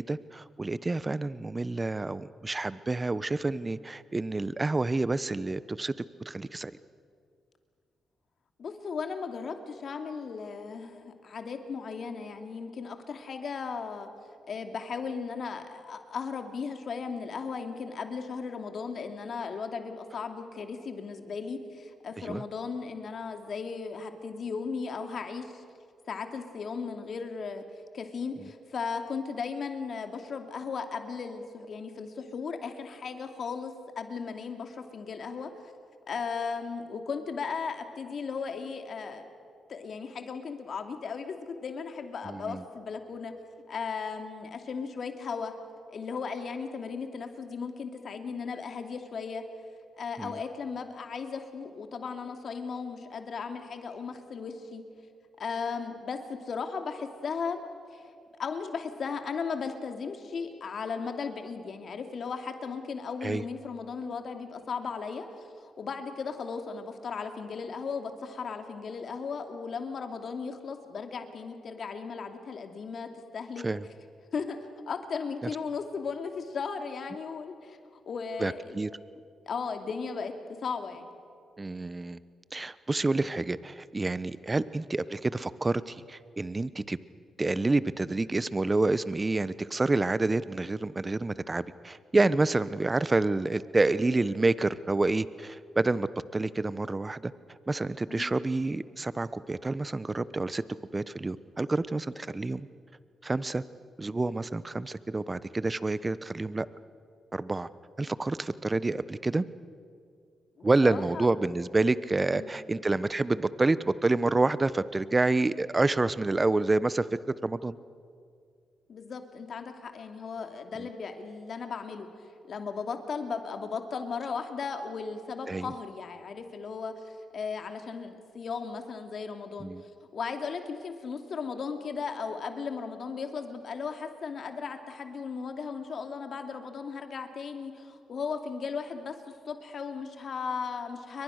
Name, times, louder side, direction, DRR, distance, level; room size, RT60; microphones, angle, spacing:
voice 1, 0.0-5.9 6.2-6.7 22.2-22.4 42.2-42.6 50.2-50.4 63.2-63.4 73.6-73.8 78.4-78.9 81.6-82.2 82.5-87.0 87.4-97.3 97.7-100.6 100.9-102.7 103.2-103.6 104.0-106.7 107.3-107.7 108.0-109.4 110.6-117.0 117.4-117.7 120.8-120.9 125.5-125.7 129.6-129.8, right 2 dB, 30° right, 16 dB, 1.1 m, -28 dB
voice 2, 8.6-14.1 14.5-25.6 26.1-27.6 27.9-35.5 36.1-39.2 39.7-43.3 43.7-45.5 45.9-49.4 50.0-54.8 55.4-57.6 57.9-58.1 58.4-65.3 65.6-73.6 74.3-77.8 78.1-78.8 79.5-81.0 98.1-98.3 110.6-111.3 112.3-112.6 118.9-122.1 122.4-129.7 130.1-141.2, left 5 dB, 60° left, 6 dB, 2.7 m, -36 dB
30.0 x 23.0 x 6.6 m, 2.3 s
supercardioid pair, 50°, 0 cm